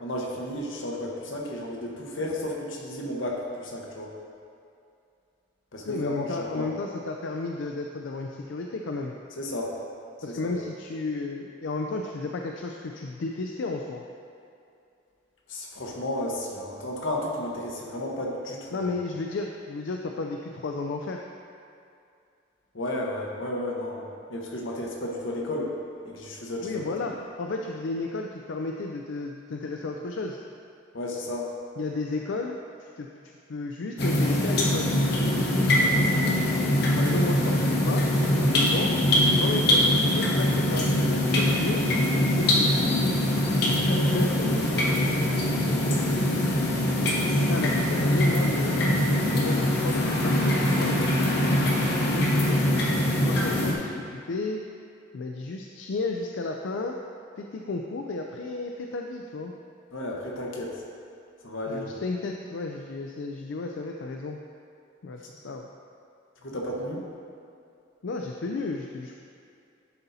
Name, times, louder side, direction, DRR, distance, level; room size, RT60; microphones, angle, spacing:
voice 1, 0.0-4.2 5.7-6.7 9.4-9.8 10.3-10.6 15.5-18.8 22.7-25.8 26.0-27.1 30.9-31.6 35.8-36.4 43.9-45.4 45.7-46.2 59.9-60.8 61.4-62.0 66.4-67.1, left 1 dB, 90° left, -1 dB, 1.1 m, -33 dB
voice 2, 5.8-9.1 10.2-14.0 18.7-21.3 26.6-30.4 31.8-35.5 37.0-42.7 47.5-51.7 52.1-54.6 55.1-57.0 57.4-59.5 61.7-64.4 65.0-65.7 68.0-69.2, left 3 dB, 70° left, 2 dB, 0.4 m, -33 dB
sound 1, 34.0-53.7, left 1 dB, 55° left, 1.0 m, -23 dB
11.0 x 4.1 x 4.0 m, 2.5 s
head